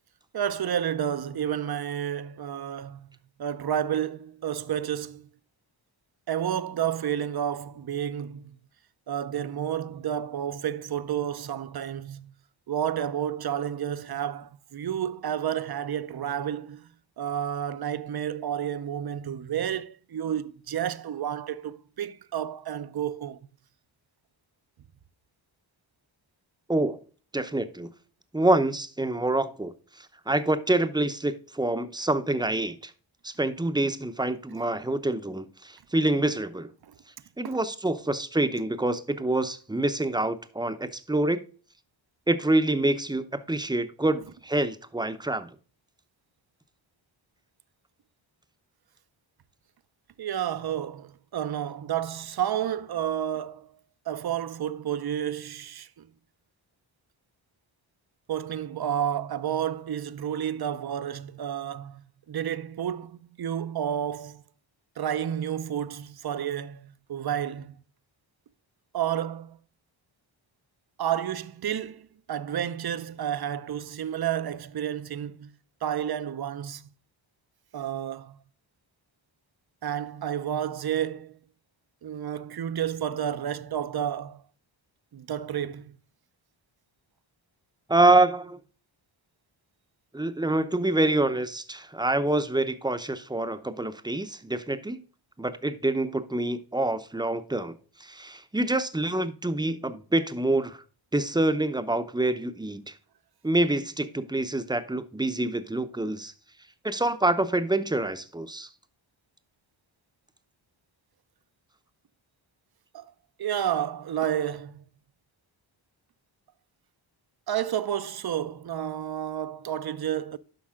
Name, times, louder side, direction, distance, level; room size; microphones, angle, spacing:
voice 1, 0.3-3.1 3.4-5.3 6.3-8.6 9.1-12.3 12.7-16.8 17.2-23.4 36.8-36.9 37.4-37.6 50.2-53.7 54.1-56.1 58.3-64.4 65.0-67.8 68.9-69.6 71.0-75.5 75.8-76.9 77.7-78.4 79.8-81.4 82.0-84.4 85.1-86.0 112.9-113.1 113.4-114.8 117.5-120.4, right 10 dB, 50° right, 0.6 m, -30 dB
voice 2, 27.3-27.9 28.3-29.7 30.3-32.9 33.2-36.7 37.4-41.4 42.3-45.5 87.9-88.6 90.1-95.0 95.4-97.7 98.0-100.8 101.1-102.9 103.4-106.3 106.8-108.7, right 2 dB, 10° right, 0.7 m, -26 dB
11.5 x 5.4 x 3.6 m
wide cardioid pair, 105°, 49 cm